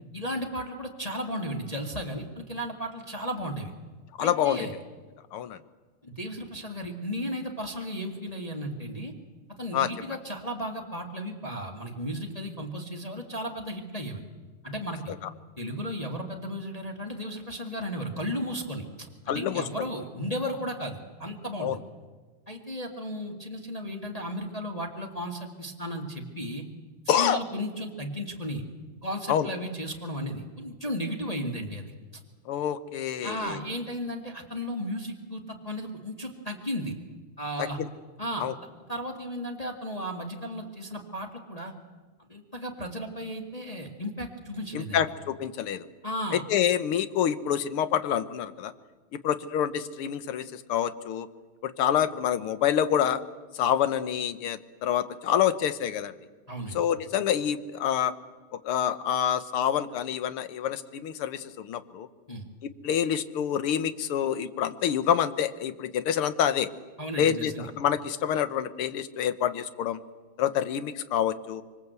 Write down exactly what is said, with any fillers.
ఇలాంటి పాటలు కూడా చాలా బాగుండేవండి. 'జల్సా' గాని ఇప్పటికి ఇలాంటి పాటలు చాలా బాగుండేవి. చాలా అయితే బాగుండేవి. అవునండి. 'దేవిశ్రీ ప్రసాద్' గారి నేనైతే పర్సనల్‌గా ఏం ఫీల్ అయ్యానంటే అండి, అతను ఆ! నీట్‌గా చెప్పండి. చాలా బాగా పాటలవి పా మనకి మ్యూజిక్ అది కంపోజ్ చేసేవారు. చాలా పెద్ద హిట్‌లయ్యేవి. అంటే మనకి నిజంగా. తెలుగులో ఎవరు పెద్ద మ్యూజిక్ డైరెక్టర్ అంటే 'దేవిశ్రీ ప్రసాద్' గారు అనేవారు. కళ్ళు మూసుకొని. అంటే కళ్ళు ఇంకెవ్వరు మూసుకొని. ఉండేవారు కూడా కాదు. అంత అవును. బావుండేది. అయితే అతను చిన్న చిన్నవేంటంటే అమెరికాలో వాటిలో కాన్సర్ట్ ఇస్తానని చెప్పి, సినిమాలు కొంచెం తగ్గించుకొని, అవును. కాన్సర్ట్‌లవి చేసుకోవడం అనేది కొంచెం నెగెటివ్ అయిందండి అది. ఓకే. ఆ! ఏంటయిందంటే అతనిలో మ్యూజిక్ తత్వం అనేది కొంచెం తగ్గింది. ఆహ్, అలా తగ్గింది. ఆ! అవును. త తర్వాత ఏమైందంటే అతను ఆ మధ్య కాలంలో చేసిన పాటలు కూడా అంతగా ప్రజలపై అయితే ఇంపాక్ట్ చూపించలేదండి. ఇంపాక్ట్ చూపించలేదు. ఆ! అయితే మీకు ఇప్పుడు సినిమా పాటలు అంటున్నారు కదా! ఇప్పుడొచ్చినటువంటి స్ట్రీమింగ్ సర్వీసెస్ కావచ్చు, ఇప్పుడు చాలా ఇప్పుడు మనకు మొబైల్‌లో కూడా 'సావన్' అని జ తర్వాత చాలా వచ్చేసాయి గదండీ. సో, అవునండి. నిజంగా ఈ ఆహ్, ఒక ఆహ్, 'సావన్' కానీ ఇవన్నా ఏవన్నా స్ట్రీమింగ్ సర్వీసెస్ ఉన్నప్పుడు, హ్మ్. ఈ ప్లే లిస్ట్‌లు, రీమిక్సు ఇప్పుడంతా యుగం అంతే. ఇప్పుడు జనరేషన్ అంతా అదే. ప్లే అవునండి. లిస్ట్ నిజంగా. అంటే మనకిష్టమైనటువంటి ప్లే లిస్ట్ ఏర్పాటు జేసుకోవడం, తర్వాత రీమిక్స్ కావచ్చు.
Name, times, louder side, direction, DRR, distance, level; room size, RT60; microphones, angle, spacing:
voice 1, 0.1-3.7 4.2-4.7 6.0-9.1 9.6-14.2 14.6-15.1 15.6-18.9 19.3-21.8 22.5-26.6 27.1-28.6 29.0-31.9 33.2-36.9 37.4-37.8 38.2-38.5 38.9-41.7 42.3-45.1 46.0-46.4 56.5-56.8 62.3-62.5 67.0-67.7, equal, 20° left, 1 dB, 1.9 m, -34 dB
voice 2, 4.2-4.7 5.3-5.6 9.7-9.9 15.1-15.2 19.3-19.6 21.6-21.8 27.1-27.4 29.3-29.5 32.5-33.6 37.6-37.9 38.4-38.5 44.7-45.9 46.3-48.7 49.1-51.3 51.6-53.2 53.5-56.1 56.7-58.1 58.6-62.1 62.6-66.7 67.2-70.0 70.4-71.6, left 9 dB, 85° left, 12 dB, 2.0 m, -27 dB
25.5 x 24.0 x 8.2 m, 1.4 s
omnidirectional pair, 2.4 m